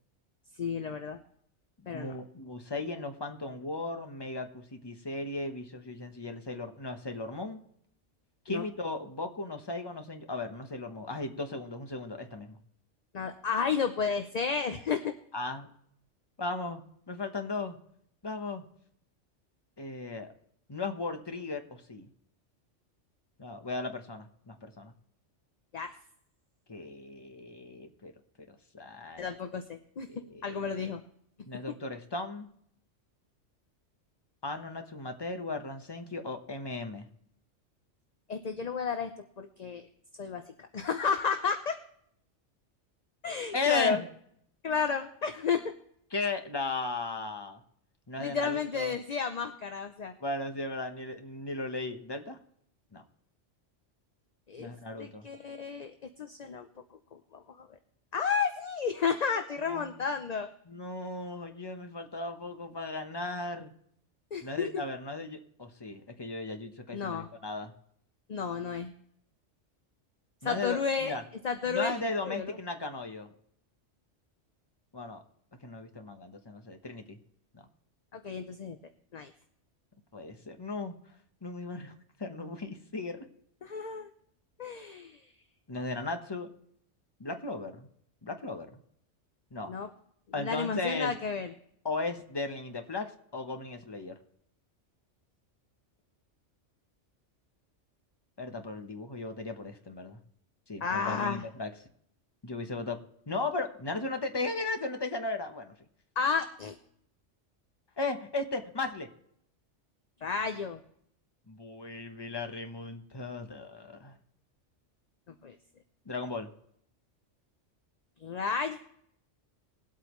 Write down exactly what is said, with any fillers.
Sí, la verdad. Pero no. Mu- Musei en los Phantom War, Mega Q City Serie, Visual Chancellor Sailor, no, Sailor Moon, No. Kimito, Boku no Saigo no Senju, a ver, no Sailor Moon, ay, dos segundos, un segundo, esta misma. Nada. ¡Ay, no puede ser! Ah, vamos, me faltan dos, vamos. Eh, no es World Trigger, o sí. No, voy a la persona, no es persona. Ya. Que, pero, pero, Yo sal. tampoco sé. Algo me lo dijo. Eh, no es Doctor Stone, Ano Natsumateru, Ransenkyo o M M. Este, yo le voy a dar a esto porque soy básica. Claro, ¡Eh! claro. ¿Qué? No. No es de Literalmente Naruto. decía máscara, o sea. Bueno, sí, es verdad, ni, ni lo leí. ¿Delta? No, no es de Es de Naruto. que esto suena un poco como. Vamos a ver. ¡Ah, sí! Estoy No, remontando. no, ya me faltaba poco para ganar. No es de, a ver, no es de... Yu- O sí, es que yo de Jujutsu Kaisen no he visto No, nada. no, no es. No es de... Satoru Do- es. Mira, Satoru no es es de Fukuyo, Domestic ¿no? Nakanoyo. Bueno, es que no he visto el manga, entonces no sé. Trinity. No, Ok, entonces este. Nice. no puede ser. No, no me van a gustar, no voy a ser. No es de Nanatsu. Black Clover. Black Clover. No. No, la animación nada Entonces, que ver. o es Darling in the Flags o Goblin Slayer. ¿Verdad? Por el dibujo yo votaría por este, en verdad. Sí, por Goblin in the Ah, Flags. Yo hubiese votado. No, pero Naruto no te, te dije que Naruto no te dice no era. Bueno, en fin. ah, ¡Eh! Este, Mashle. rayo. Vuelve la remontada. No puede ser. Dragon Ball. Rayo.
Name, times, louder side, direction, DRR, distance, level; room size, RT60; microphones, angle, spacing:
voice 1, 0.6-1.2 1.9-2.1 8.5-8.6 13.1-15.1 25.7-25.9 29.2-30.1 30.4-31.0 38.3-39.1 39.4-39.9 40.2-40.4 40.7-41.8 43.2-44.0 44.6-45.7 48.2-50.1 54.5-54.7 55.0-56.7 57.3-57.7 58.1-60.5 64.3-64.7 66.9-67.3 68.3-68.9 70.4-71.1 71.4-71.9 72.2-72.5 78.1-78.8 79.1-79.3 83.6-84.1 84.6-85.2 89.7-89.9 90.4-91.5 100.8-101.4 106.2-106.8 110.2-110.8 115.4-115.5 118.2-118.8, left 6 dB, 40° left, 7 dB, 0.6 m, -32 dB
voice 2, 1.9-7.6 8.4-12.6 15.3-15.7 16.4-16.8 17.1-17.8 18.2-18.6 19.8-20.3 20.7-22.1 23.4-24.9 26.7-28.1 28.5-29.3 30.1-30.6 31.5-32.5 34.4-37.1 43.5-44.1 46.1-47.6 48.1-49.0 50.2-52.4 52.9-53.0 54.6-55.3 59.6-60.1 60.7-63.7 64.4-67.7 70.4-71.2 71.7-73.3 74.9-75.2 75.6-77.2 77.5-77.6 80.1-80.9 81.4-81.9 82.2-83.3 85.7-86.5 87.2-87.9 88.2-88.8 89.5-89.7 90.3-91.1 91.8-94.1 98.4-100.2 100.7-101.7 102.4-103.0 103.3-105.7 108.0-109.1 111.5-114.2 116.1-116.5, left 3 dB, 20° left, 6 dB, 1.0 m, -36 dB
21.0 x 8.3 x 3.1 m, 0.69 s
omnidirectional pair, 1.3 m